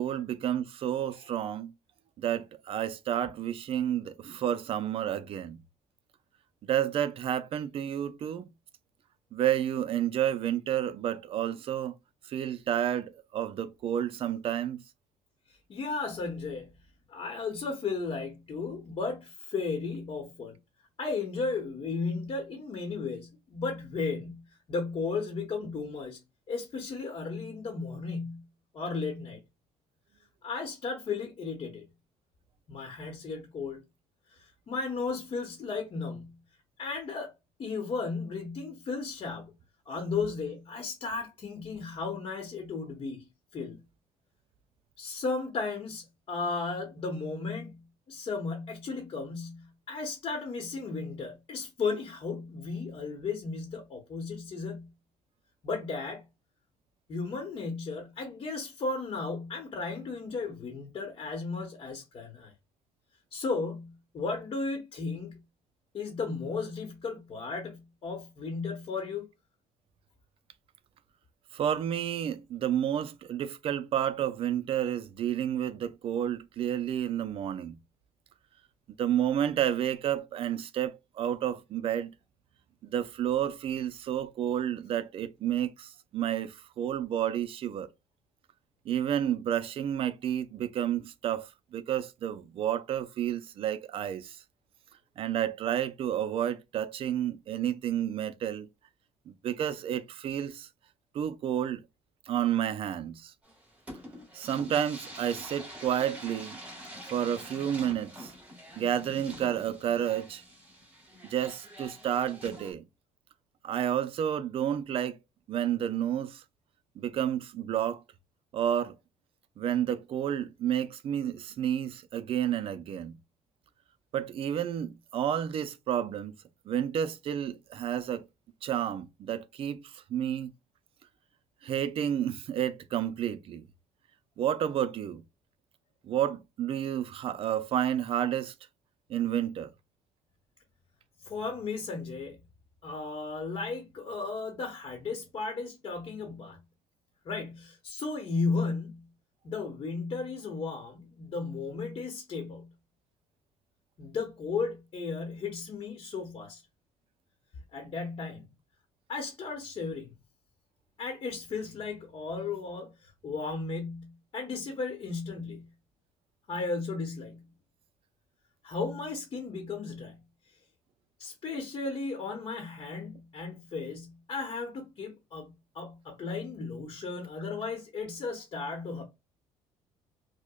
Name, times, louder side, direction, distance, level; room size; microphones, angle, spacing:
voice 1, 0.0-1.7 2.2-5.6 6.7-8.5 9.3-11.9 12.2-14.8 71.5-77.8 79.0-82.1 82.8-87.9 88.9-94.4 95.2-98.7 99.3-100.7 101.1-101.8 102.3-103.3 104.3-106.6 107.1-108.3 108.8-110.4 111.3-112.8 113.6-115.2 115.5-116.4 117.0-118.0 118.5-118.9 119.6-123.2 124.1-126.3 126.7-128.2 128.6-130.5 131.6-133.7 134.4-135.2 136.0-138.5 139.1-139.7, right 10 dB, 50° right, 0.4 m, -30 dB
voice 2, 15.5-16.7 17.1-20.6 21.0-24.4 24.7-26.2 26.5-28.4 28.7-29.4 30.4-31.8 32.7-33.8 34.3-36.4 36.8-37.3 37.6-39.5 39.9-43.2 43.5-43.8 45.0-54.9 55.6-56.2 57.1-62.5 63.3-65.4 65.9-69.3 141.2-142.3 142.8-146.6 147.2-149.1 149.4-152.7 154.0-156.6 157.7-158.5 159.1-160.1 161.0-165.7 166.5-167.4 168.6-170.2 171.2-179.0, left 4 dB, 40° left, 0.9 m, -35 dB
sound 1, 103.4-112.7, equal, 10° right, 1.4 m, -46 dB
4.6 x 2.1 x 2.3 m
cardioid pair, 115°, 12 cm